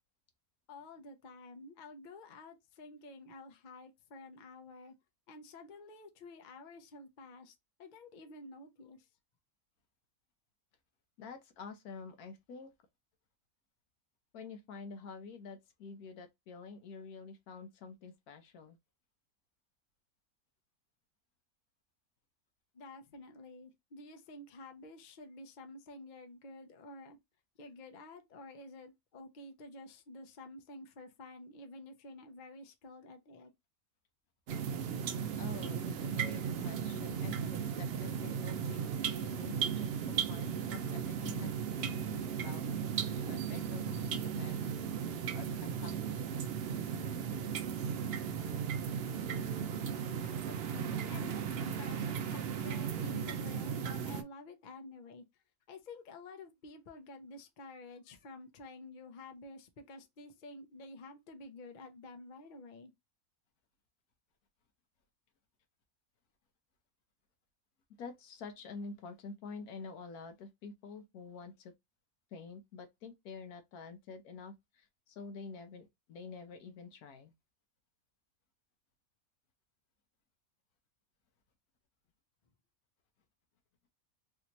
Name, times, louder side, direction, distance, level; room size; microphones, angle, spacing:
voice 1, 0.7-4.9 5.3-9.1 22.7-27.2 27.6-33.5 50.2-55.2 55.7-62.9, left 2 dB, 45° left, 0.6 m, -51 dB
voice 2, 11.2-12.7 14.3-18.8 35.4-41.5 41.8-44.6 45.3-46.3 68.0-71.7 72.3-77.3, left 4 dB, 75° left, 1.2 m, -48 dB
sound 1, 34.5-54.2, right 7 dB, 70° right, 0.6 m, -36 dB
3.3 x 2.7 x 2.9 m
omnidirectional pair, 1.6 m